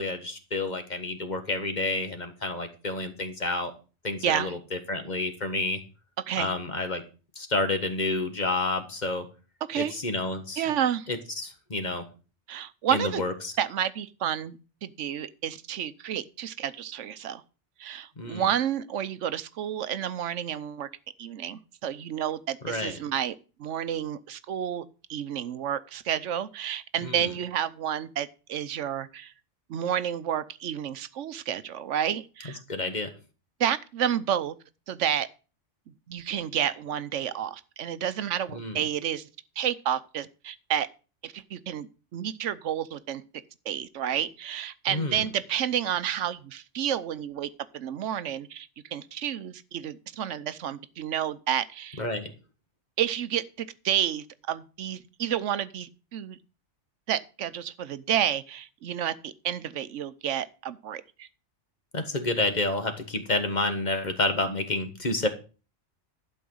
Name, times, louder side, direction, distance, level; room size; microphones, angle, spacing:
voice 1, 0.0-3.7 4.0-5.8 6.4-7.0 7.3-9.3 9.8-10.6 11.1-12.1 12.9-13.5 18.2-18.5 22.6-23.0 27.0-27.3 32.7-33.1 38.5-38.8 44.9-45.3 52.0-52.3 61.9-65.3, left 2 dB, 40° left, 1.5 m, -29 dB
voice 2, 10.6-11.1 12.5-13.2 13.6-17.4 17.8-20.9 21.2-29.3 29.7-32.6 33.6-34.6 34.9-35.3 36.1-39.2 39.6-40.9 41.2-43.2 43.6-52.0 53.0-56.4 57.1-61.3, right 10 dB, 85° right, 1.1 m, -30 dB
12.0 x 4.7 x 7.8 m
omnidirectional pair, 1.2 m